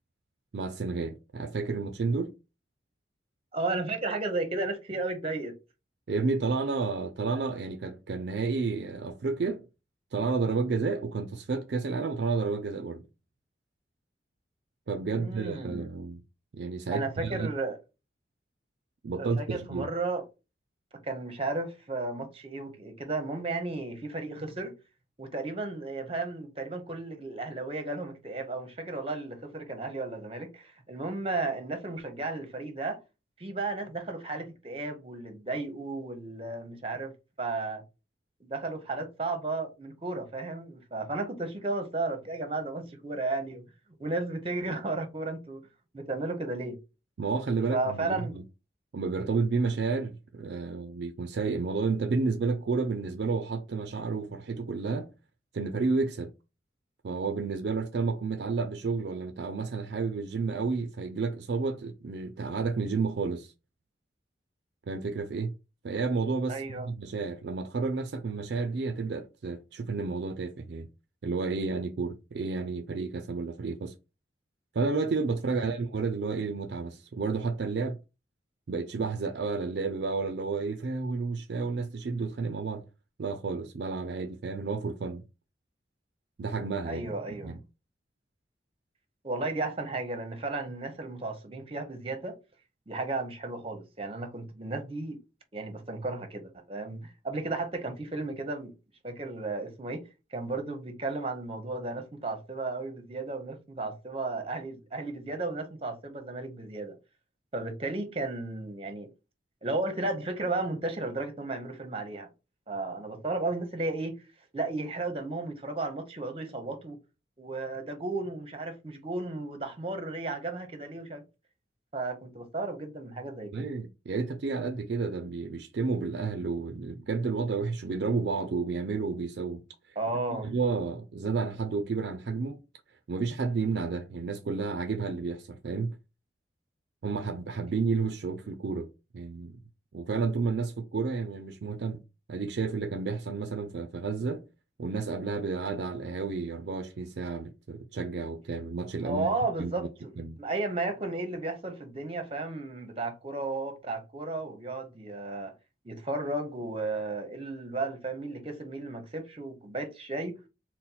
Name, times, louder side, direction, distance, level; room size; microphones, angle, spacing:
voice 1, 0.5-2.3 6.1-9.6 10.1-13.0 14.9-16.2 16.5-17.5 19.0-19.9 47.2-48.4 48.9-55.1 55.5-56.3 57.0-63.5 64.9-65.5 65.8-70.9 71.2-73.9 74.7-78.0 78.7-82.8 83.2-85.2 86.4-87.1 87.4-87.6 123.5-129.6 130.1-130.2 130.4-132.6 133.1-136.0 137.0-138.9 139.1-139.6 139.9-142.0 142.3-144.4 144.8-149.3 149.6-149.9 150.2-150.4, right 4 dB, 65° right, 0.4 m, -31 dB
voice 2, 3.5-5.5 15.1-15.9 16.9-17.8 19.2-20.2 21.0-24.7 25.2-33.0 33.4-37.1 37.4-37.8 38.4-43.6 44.0-45.6 45.9-46.8 47.7-48.3 66.5-66.9 75.6-75.7 86.8-87.6 89.2-92.4 92.9-95.2 95.5-98.7 99.0-100.0 100.3-106.9 107.5-109.1 109.6-112.3 112.7-114.2 114.5-117.0 117.4-121.2 121.9-123.7 130.0-130.5 149.0-155.5 155.8-160.4, right 2 dB, 30° right, 0.7 m, -34 dB
4.1 x 2.1 x 3.9 m
head